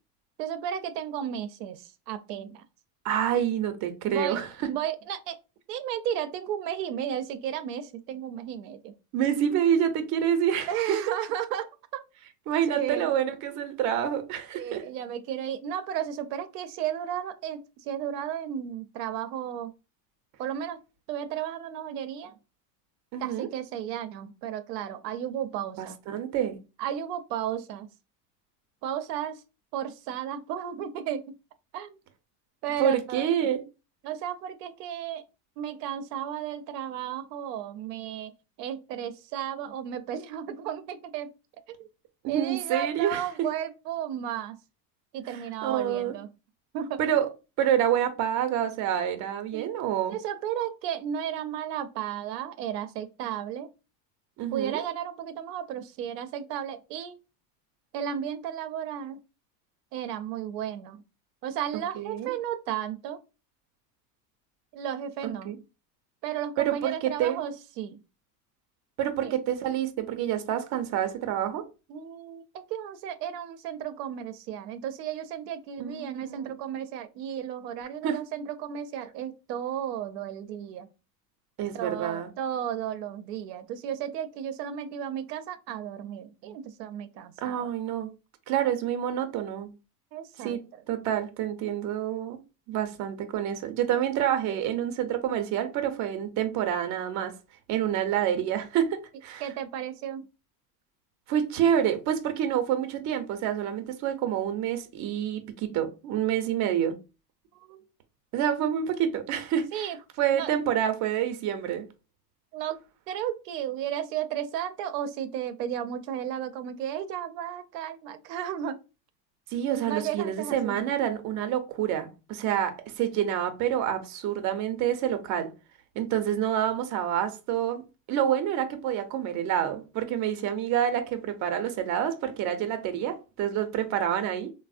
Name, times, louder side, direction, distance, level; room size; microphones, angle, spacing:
voice 1, 0.4-2.6 4.1-4.4 4.7-5.4 5.7-8.9 10.7-12.0 12.7-13.1 14.5-19.7 20.4-20.8 21.1-22.4 23.2-26.0 26.8-27.9 28.8-29.4 29.7-31.3 31.7-32.0 32.6-33.3 34.0-35.2 35.6-38.3 38.6-41.3 41.8-41.9 42.3-44.6 45.1-46.3 46.7-47.0 49.5-49.7 50.1-53.7 54.5-57.1 57.9-59.2 59.9-61.0 61.4-63.2 64.7-65.6 66.2-68.0 69.2-69.3 71.9-80.9 81.7-87.7 90.1-90.8 93.9-94.0 99.4-100.2 107.5-107.9 109.7-110.0 110.3-110.5 112.5-112.8 113.1-118.8 119.8-120.8, right 10 dB, 80° right, 0.5 m, -34 dB
voice 2, 3.0-4.7 9.1-11.0 12.5-14.8 23.1-23.5 25.8-26.6 32.8-33.6 42.2-43.2 45.6-46.2 47.0-47.3 47.6-50.2 54.4-54.8 62.0-62.3 65.2-65.6 66.6-67.4 69.0-71.7 75.8-76.5 78.0-78.2 81.6-82.3 87.4-88.1 88.5-89.7 90.4-90.6 90.9-92.4 92.7-97.3 97.7-99.4 101.3-107.0 108.3-109.9 110.2-111.9 119.5-125.5 126.0-127.8 128.1-134.5, right 10 dB, 40° right, 0.5 m, -27 dB
3.3 x 2.0 x 2.4 m
supercardioid pair, 115°, 48 cm